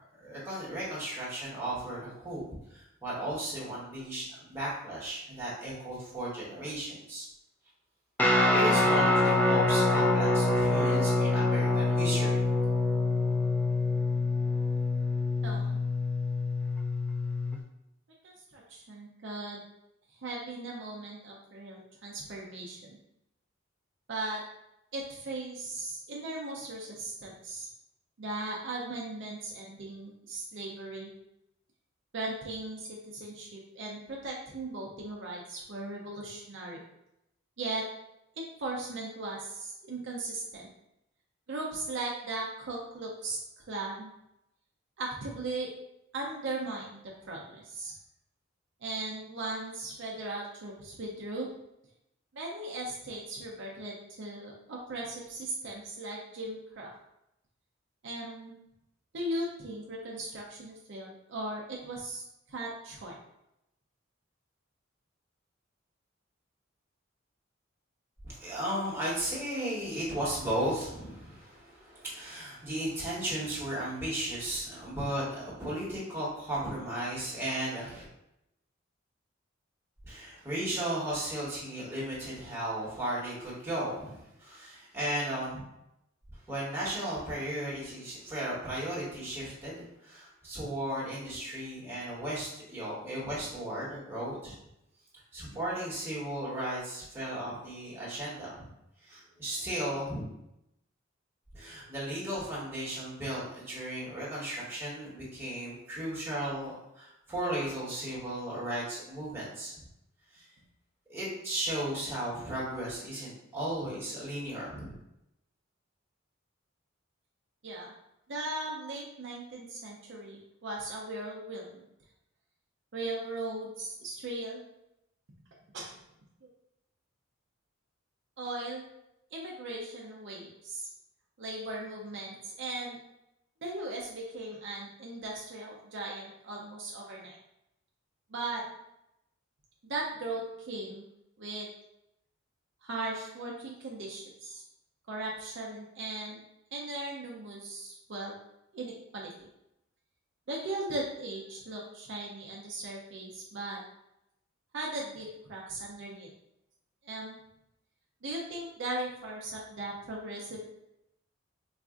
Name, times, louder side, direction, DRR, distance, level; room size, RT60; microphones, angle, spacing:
voice 1, 0.2-2.4 2.7-7.3 8.5-12.4 68.2-78.0 80.1-85.6 86.5-94.6 95.3-98.7 99.0-100.2 101.5-109.7 110.3-110.4 111.1-114.9, right 1 dB, 10° right, -8 dB, 1.3 m, -35 dB
Guitar, 8.2-17.6, left 2 dB, 10° left, 0.3 m, -26 dB
voice 2, 15.4-15.8 18.2-19.6 20.2-23.0 24.1-24.4 24.9-27.7 28.2-31.1 32.1-36.8 37.6-37.9 38.4-40.7 41.5-43.4 43.7-44.1 45.0-45.7 46.1-47.9 48.8-51.5 52.3-57.0 58.0-58.6 59.1-62.2 62.5-63.1 117.6-117.9 118.3-121.8 122.9-124.6 125.7-126.0 128.4-128.8 129.3-130.9 131.4-133.0 133.6-137.4 138.3-138.6 139.8-141.1 141.4-141.7 142.8-144.6 145.1-146.4 146.7-148.3 148.7-149.5 150.5-153.8 154.7-156.3 157.0-157.4 158.2-160.7, right 2 dB, 65° right, -3 dB, 0.6 m, -38 dB
4.1 x 2.5 x 2.4 m, 0.84 s
head